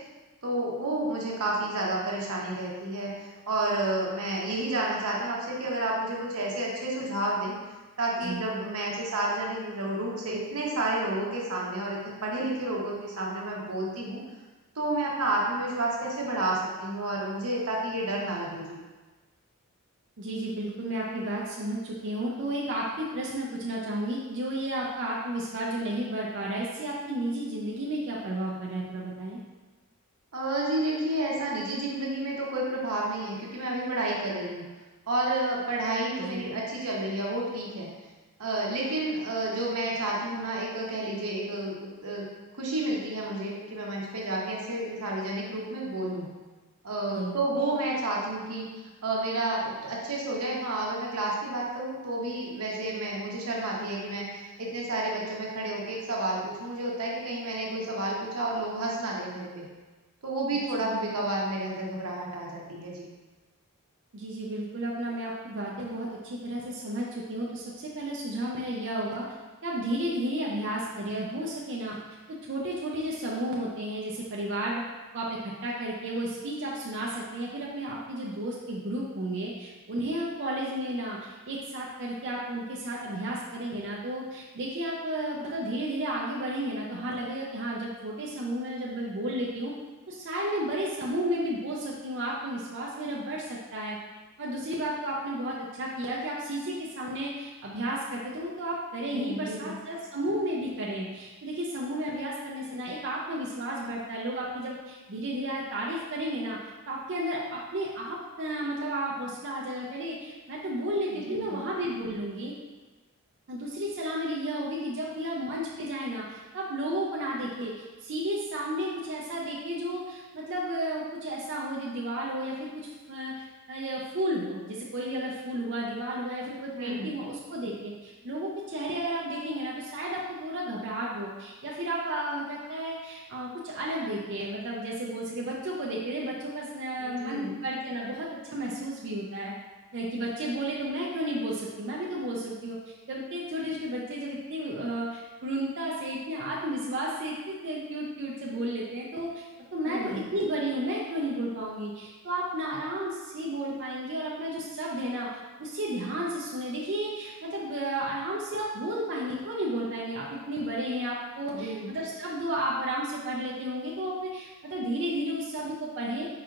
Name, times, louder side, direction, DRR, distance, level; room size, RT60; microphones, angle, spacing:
voice 1, 0.4-3.1 3.5-7.5 8.0-14.2 14.8-18.8 30.3-34.7 35.1-37.9 38.4-41.8 42.0-42.2 42.6-46.3 46.8-48.6 49.0-59.7 60.2-63.0 99.0-99.7 111.1-111.6 126.7-127.1 137.0-137.5 149.9-150.2 161.5-161.9, right 2 dB, 90° right, -3 dB, 1.0 m, -30 dB
voice 2, 20.2-29.4 36.2-36.5 47.1-47.4 60.8-61.1 64.1-69.2 69.6-72.0 72.3-74.8 75.1-89.7 90.1-94.0 94.4-106.6 106.9-112.5 113.5-139.5 139.9-142.8 143.1-149.4 149.7-155.3 155.6-166.3, right 1 dB, 55° right, -4 dB, 0.5 m, -33 dB
4.8 x 4.4 x 2.5 m, 1.2 s
head